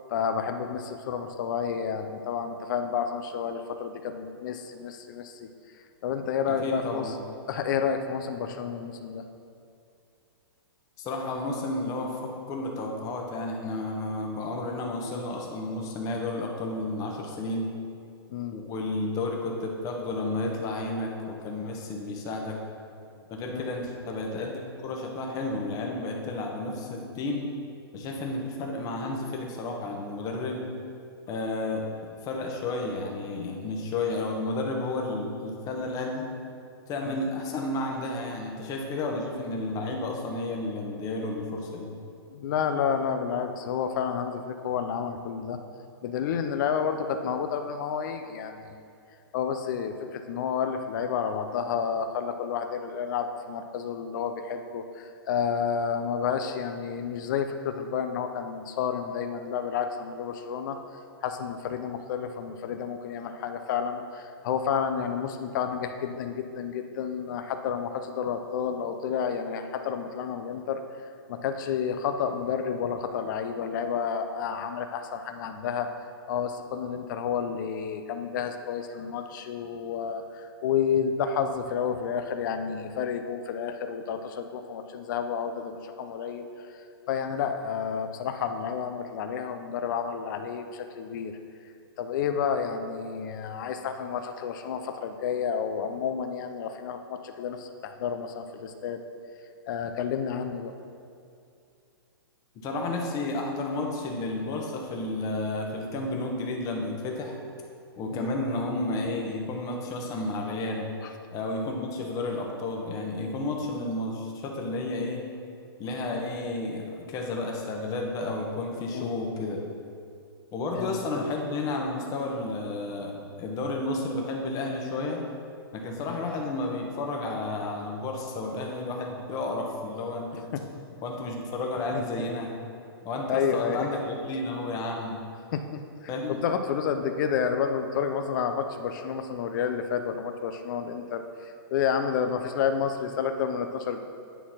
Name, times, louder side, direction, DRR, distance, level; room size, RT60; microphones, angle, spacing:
voice 1, 0.1-5.5 6.0-7.1 7.5-9.2 18.3-18.6 23.5-23.7 37.1-37.2 42.3-45.6 46.0-48.8 49.3-60.8 61.2-70.8 71.3-75.9 76.3-86.5 87.1-91.3 92.0-99.0 99.7-100.7 108.1-108.3 111.0-111.1 118.9-119.1 120.7-121.2 126.1-126.2 130.5-130.6 131.9-132.3 133.3-133.9 135.5-135.8 136.3-141.2 141.7-144.0, left 7 dB, 50° left, 7 dB, 0.6 m, -30 dB
voice 2, 6.5-7.2 11.0-17.7 18.5-22.6 23.3-27.5 27.9-30.6 31.3-31.9 32.2-36.3 36.9-41.9 102.5-107.4 108.0-110.9 111.3-115.2 115.8-119.6 120.5-125.2 125.7-130.5 131.0-132.5 133.0-135.2 136.1-136.4, left 2 dB, 25° left, 1 dB, 1.1 m, -32 dB
9.1 x 4.3 x 5.7 m, 2.4 s
hypercardioid pair, 135°, 13 cm